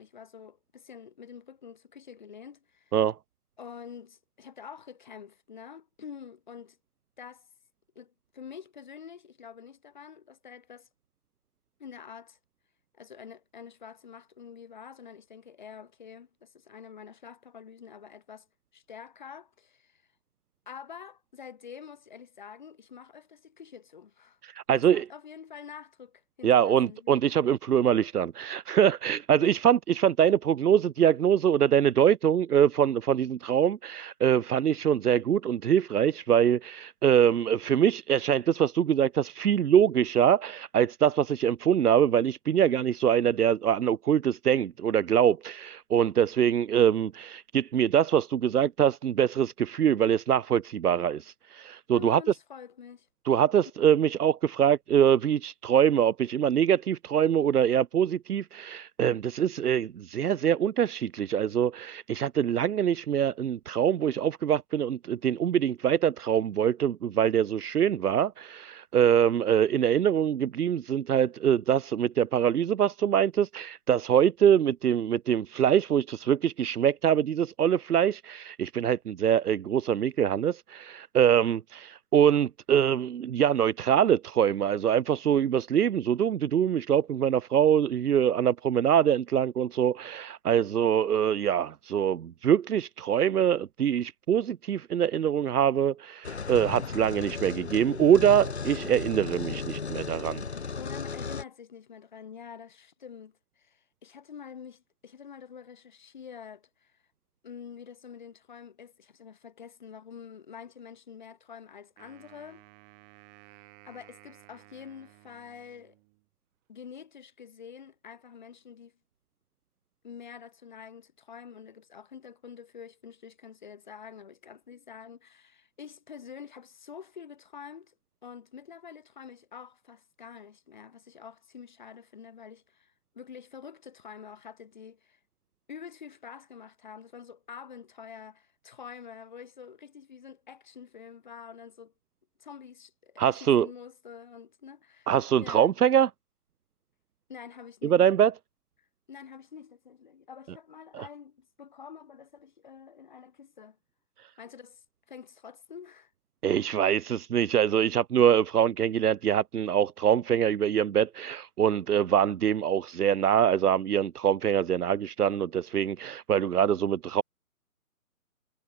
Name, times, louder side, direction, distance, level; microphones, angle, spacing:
voice 1, 0.0-2.9 3.6-6.8 7.2-7.5 8.0-10.9 11.8-12.4 12.9-18.5 18.7-20.0 20.7-24.4 24.7-27.1 29.4-29.6 51.9-53.1 100.8-106.9 107.4-112.7 113.8-115.9 116.7-118.9 120.0-127.9 128.2-135.2 135.7-141.9 142.4-145.1 145.4-145.7 147.3-147.9 149.1-153.8 154.4-154.8 155.1-156.1, left 7 dB, 30° left, 3.8 m, -47 dB
voice 2, 24.4-25.0 26.4-52.2 53.3-100.4 143.2-143.7 145.1-146.1 147.8-148.3 150.9-151.1 156.4-167.2, right 9 dB, 80° right, 0.7 m, -24 dB
sound 1, 96.2-101.4, left 5 dB, 45° left, 0.6 m, -35 dB
Wind instrument woodwind instrument, 112.0-116.3, right 36 dB, 10° right, 5.4 m, -56 dB
hypercardioid pair, 175°, 45 cm